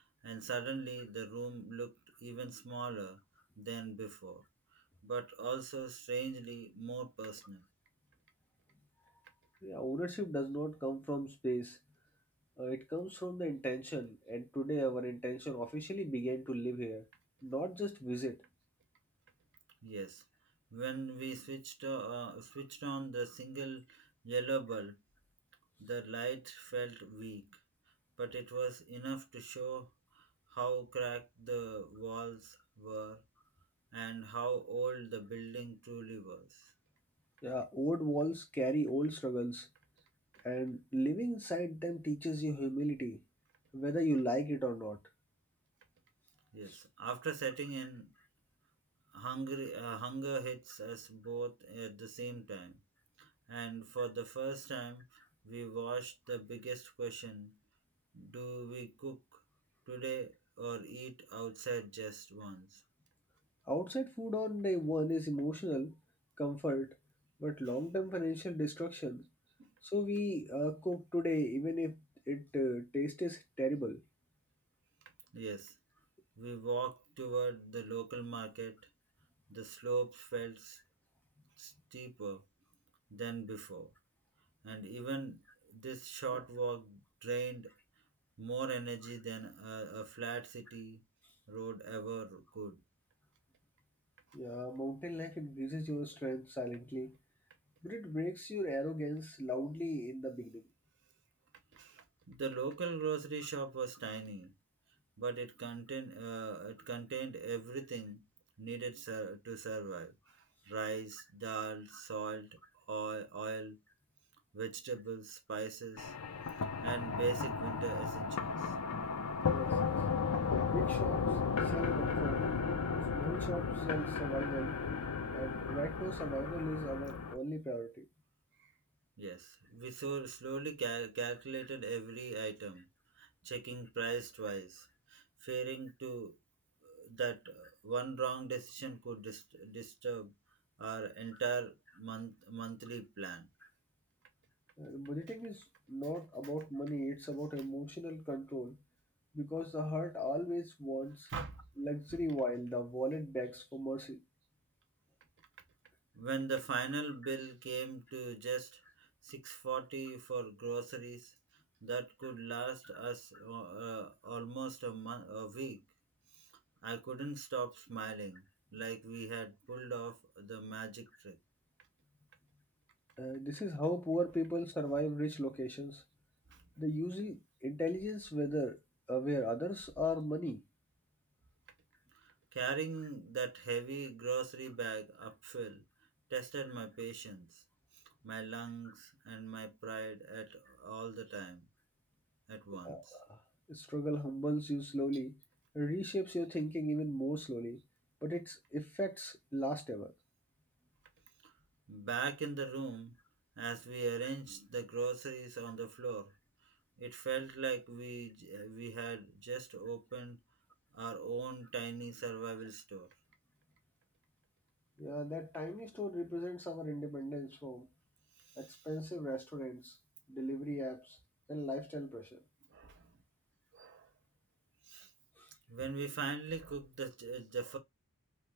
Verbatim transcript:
and suddenly the room looked even smaller than before, but also strangely more personal. Yeah, ownership does not come from space. Uh, it comes from the intention, and today our intention officially began to live here, not just visit. Yes, when we switched, uh, switched on the single yellow bulb, the light felt weak, but it was enough to show how cracked the walls were and how old the building truly was. Yeah, old walls carry old struggles, and living inside them teaches you humility, whether you like it or not. Yes, after setting in, hungry, uh, hunger hits us both at the same time. And for the first time, we watched the biggest question: do we cook today or eat outside just once? Outside food on day one is emotional comfort, but long-term financial destruction. So we uh, cook today, even if it uh, taste is terrible. Yes, we walked toward the local market. The slopes felt s- steeper than before, and even this short walk drained more energy than a, a flat city road ever could. Yeah, mountain life increases your strength silently, but it breaks your arrogance loudly in the beginning. The local grocery shop was tiny, but it contained uh, it contained everything needed sur- to survive: rice, dal, salt, oil, oil, vegetables, spices, and basic winter essentials. Yes, yes. Big shops sell comfort, small shops sell survival, and right now survival is our only priority. Yes, we so slowly cal- calculated every item, checking price twice, fearing to that uh, one wrong decision could dis- disturb our entire month monthly plan. And budgeting is not about money, it's about emotional control because the heart always wants luxury while the wallet begs for mercy. When the final bill came to just six forty for groceries that could last us uh, uh, almost a month, a week, I couldn't stop smiling like we had pulled off the magic trick. Uh, this is how poor people survive rich locations. They use intelligence whether uh, where others are money. Carrying that heavy grocery bag uphill tested my patience, my lungs, and my pride at all the time at once. Struggle humbles you slowly, reshapes your thinking even more slowly, but its effects last ever. Back in the room, as we arranged the groceries on the floor, it felt like we we had just opened our own tiny survival store. Yeah, that tiny store represents our independence from expensive restaurants, delivery apps, and lifestyle pressure. When we finally cooked the the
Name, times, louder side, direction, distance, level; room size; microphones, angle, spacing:
voice 1, 0.2-3.2 3.6-4.4 4.7-7.6 19.8-20.2 20.7-25.0 25.8-27.4 28.2-29.9 30.2-33.2 33.9-36.7 46.5-48.1 49.1-52.8 53.2-55.0 55.4-57.6 58.1-59.4 59.9-62.8 69.6-69.7 75.3-75.7 76.4-78.8 79.5-80.8 81.6-82.4 83.1-83.9 84.6-87.7 88.4-91.0 91.5-92.8 101.7-104.5 105.2-108.2 108.6-110.1 110.7-112.6 112.9-113.8 114.5-116.1 116.6-118.7 129.2-132.9 133.2-134.8 135.1-136.4 136.8-140.3 140.8-143.5 151.3-151.6 152.1-152.2 156.1-158.8 159.2-161.3 161.8-165.8 166.8-168.4 168.7-171.4 176.5-176.6 182.1-185.8 186.3-187.6 188.2-191.7 192.5-193.1 201.4-201.5 201.9-203.1 203.6-206.3 207.0-210.4 210.9-213.1 218.6-218.7 222.7-223.0 223.7-224.1 224.9-225.1 225.7-227.8, right 5 dB, 55° right, 0.7 m, -40 dB
voice 2, 9.6-11.8 12.6-17.1 17.4-18.4 37.4-39.7 40.4-43.2 43.7-45.0 46.7-46.8 63.7-65.9 66.4-67.0 67.4-69.3 69.8-71.9 72.3-74.0 86.3-86.4 94.3-97.1 97.8-100.6 119.4-120.0 120.6-122.5 123.1-124.8 125.3-128.1 144.8-148.8 149.3-151.3 151.8-154.2 173.2-176.0 176.8-178.8 179.1-180.6 192.8-193.0 193.3-193.4 193.7-195.4 195.7-197.8 198.2-200.1 215.0-217.9 218.6-220.0 220.3-221.2 221.5-222.4 225.4-225.5, equal, 10° left, 0.4 m, -37 dB
sound 1, 116.0-127.3, left 5 dB, 85° left, 0.5 m, -35 dB
2.8 x 2.3 x 3.2 m
head